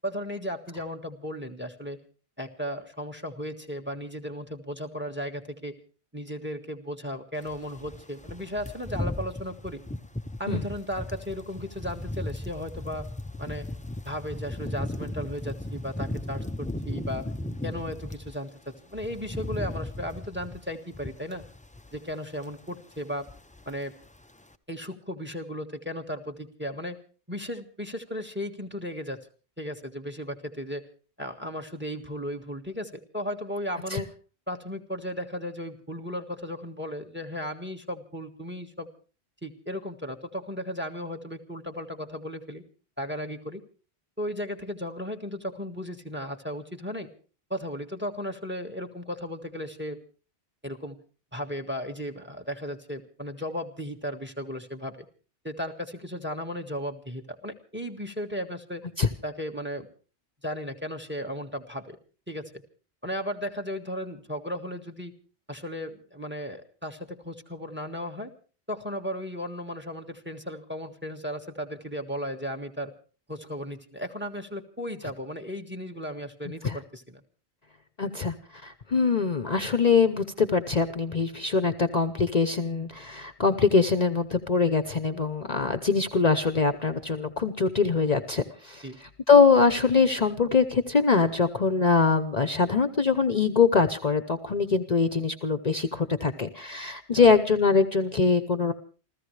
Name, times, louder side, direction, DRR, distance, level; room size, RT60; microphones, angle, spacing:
voice 1, 0.0-2.0 2.4-5.8 6.1-9.8 10.4-13.1 13.4-13.7 14.0-17.2 17.6-21.4 21.9-23.3 23.6-23.9 24.7-27.0 27.3-29.2 29.6-30.9 31.2-34.1 34.5-38.9 39.4-42.6 43.0-43.6 44.2-47.1 47.5-50.0 50.6-51.0 51.3-55.0 55.4-58.9 59.2-59.9 60.4-62.0 62.3-62.6 63.0-65.1 65.5-68.3 68.7-72.9 73.3-77.2 88.8-89.0, equal, 10° right, 7 dB, 1.7 m, -35 dB
sound 1, 7.4-18.4 18.7-22.1 22.4-22.6 23.0-23.8 24.0-24.2, left 1 dB, 10° left, 0.5 m, -36 dB
voice 2, 78.0-88.8 89.3-98.7, left 5 dB, 40° left, 10 dB, 0.9 m, -23 dB
29.0 x 14.5 x 3.3 m, 0.38 s
omnidirectional pair, 1.1 m